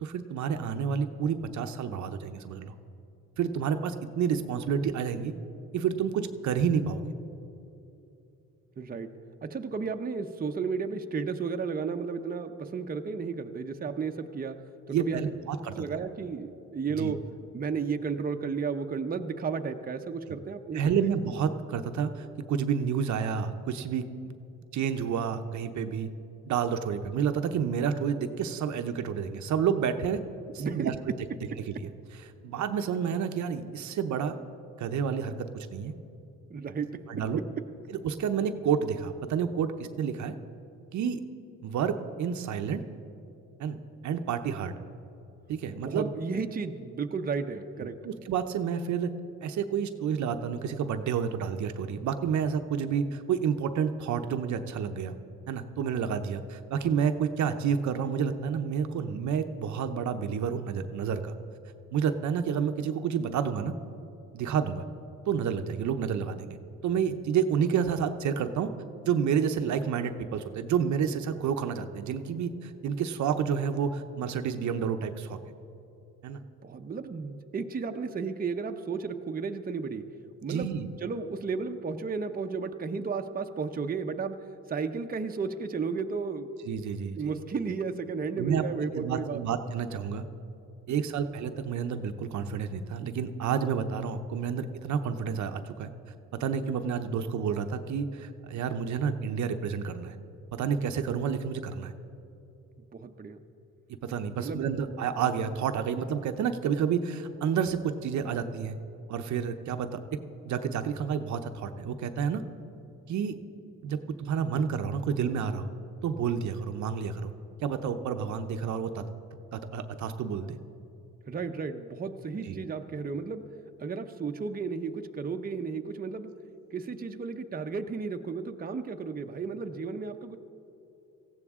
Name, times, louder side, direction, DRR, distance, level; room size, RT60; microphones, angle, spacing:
voice 1, 0.0-2.7 3.4-5.3 5.7-7.0 14.9-15.7 17.0-17.1 20.7-24.0 24.7-26.1 26.5-30.2 30.5-31.0 31.7-31.8 32.4-34.3 34.8-35.9 37.1-37.4 38.0-39.7 40.0-40.3 40.9-41.2 41.6-42.8 43.6-43.8 44.0-44.7 45.5-46.1 48.0-49.1 49.4-55.1 55.5-61.3 61.9-63.7 64.3-64.8 65.3-66.6 66.8-68.7 69.1-75.4 76.2-76.4 80.5-80.9 86.7-87.4 88.4-88.6 88.9-90.3 90.9-95.9 96.4-100.1 100.5-101.9 104.0-108.8 109.1-110.0 110.4-112.4 113.1-113.3 113.8-115.7 116.0-117.3 117.6-119.0 119.5-120.6 122.4-122.6, right 7 dB, 70° right, 8 dB, 0.8 m, -29 dB
voice 2, 8.8-15.2 15.7-17.2 17.5-21.1 30.6-30.9 36.5-37.1 45.7-48.0 76.6-80.1 80.4-86.5 87.2-89.6 91.0-91.1 102.9-103.4 104.4-104.7 121.3-123.5 123.8-126.3 126.7-130.4, right 5 dB, 30° right, 6 dB, 0.8 m, -33 dB
18.0 x 15.5 x 3.7 m, 2.8 s
cardioid pair, 90°, 30 cm